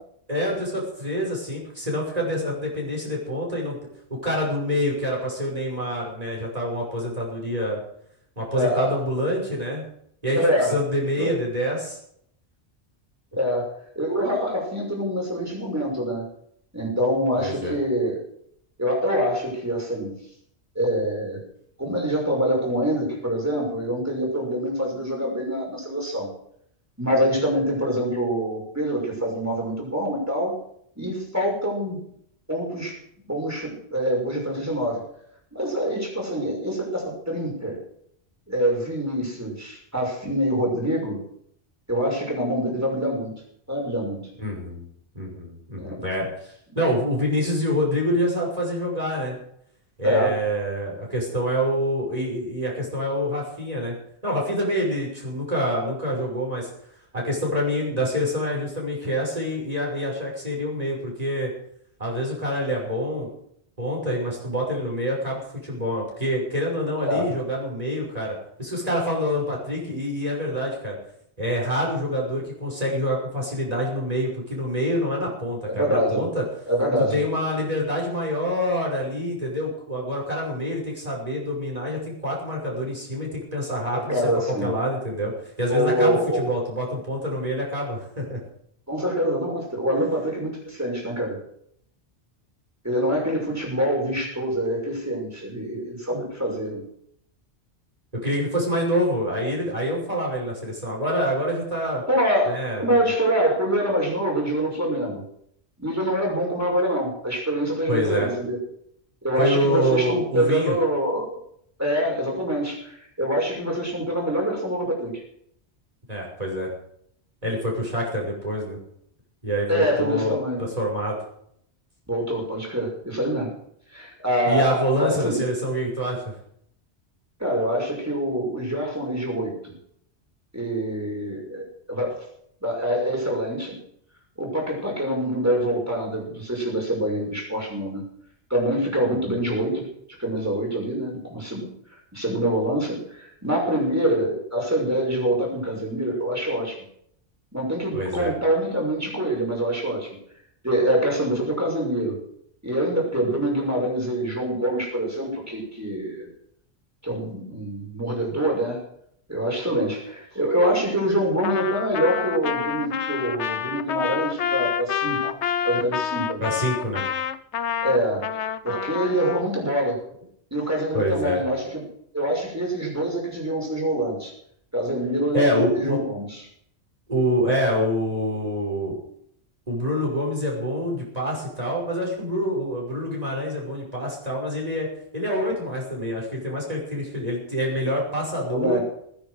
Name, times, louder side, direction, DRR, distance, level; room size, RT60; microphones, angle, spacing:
voice 1, 0.3-3.8 4.1-7.8 8.4-9.8 10.2-10.4 10.7-12.0 17.4-17.7 44.4-44.8 45.1-49.4 50.0-53.9 54.2-56.7 57.1-61.5 62.0-63.3 63.8-71.0 71.4-76.4 77.1-84.2 84.6-85.3 85.6-88.4 90.0-90.1 98.2-102.0 102.4-103.0 107.9-108.3 109.4-110.7 116.1-116.7 117.4-118.8 119.4-121.2 124.5-126.3 139.1-139.4 147.9-148.3 166.4-167.0 170.9-171.4 175.3-176.0 177.1-179.0 179.7-184.9 185.1-188.8, equal, 35° right, -2 dB, 5.9 m, -26 dB
voice 2, 8.5-9.0 10.3-10.8 11.2-11.3 13.3-16.2 16.7-18.2 18.8-20.1 20.7-21.4 21.8-26.3 27.0-30.5 31.0-32.0 32.5-32.9 33.3-35.0 35.5-37.8 38.5-41.2 41.9-43.3 43.7-44.2 45.8-46.0 50.0-50.4 67.0-67.3 75.7-76.3 76.7-77.2 83.9-84.7 85.7-86.4 88.9-91.4 92.8-96.8 102.1-105.2 105.8-108.6 109.2-111.4 111.8-115.2 119.7-120.6 122.1-123.5 123.9-125.4 127.4-129.7 130.5-132.2 132.6-133.8 134.4-138.0 138.5-139.9 140.2-146.8 147.5-150.2 150.6-152.2 152.6-156.3 157.0-158.8 159.3-165.3 165.6-166.5 167.8-168.3 168.6-170.0 170.5-171.8 172.1-174.3 174.7-176.4 188.5-188.8, equal, 15° right, -1 dB, 6.1 m, -25 dB
Trumpet, 161.4-169.4, left 9 dB, 85° left, 1.1 m, -28 dB
19.0 x 11.0 x 6.6 m, 0.69 s
omnidirectional pair, 1.1 m